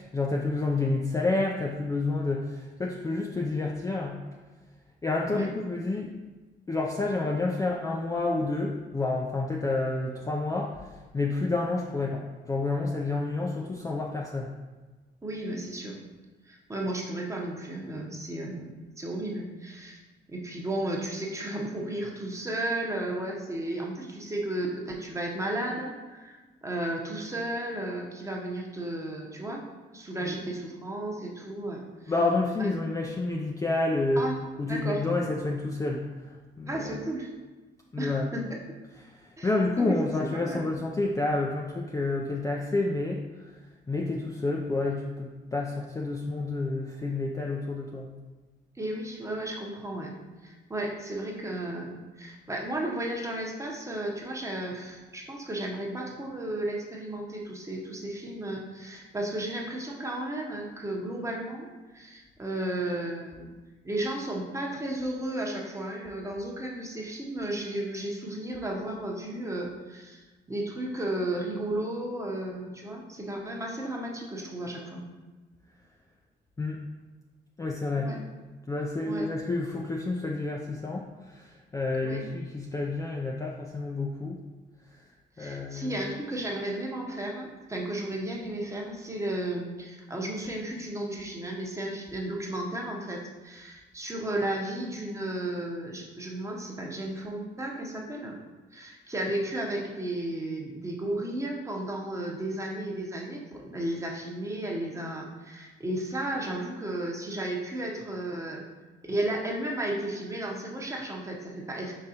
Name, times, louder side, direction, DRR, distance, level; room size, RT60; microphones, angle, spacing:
voice 1, 0.0-4.2 5.0-6.2 6.7-14.5 30.2-30.4 32.1-34.3 34.6-37.0 37.9-38.3 39.0-43.6 43.9-48.1 76.6-76.8 77.6-78.1 78.7-84.4 85.4-86.0, left 2 dB, 15° left, -1 dB, 0.4 m, -29 dB
voice 2, 15.2-16.0 16.4-20.0 20.3-29.6 29.9-31.8 32.6-32.7 34.2-34.4 34.7-35.0 36.7-37.3 38.0-38.4 39.4-39.5 39.8-40.0 40.3-40.7 48.8-50.2 50.4-61.7 61.9-63.5 63.8-75.0 78.0-78.2 79.1-79.3 82.0-82.2 85.4-98.4 98.7-108.6 109.1-111.9, right 1 dB, 15° right, -1 dB, 0.8 m, -34 dB
5.0 x 3.3 x 2.8 m, 1.2 s
cardioid pair, 90°, 20 cm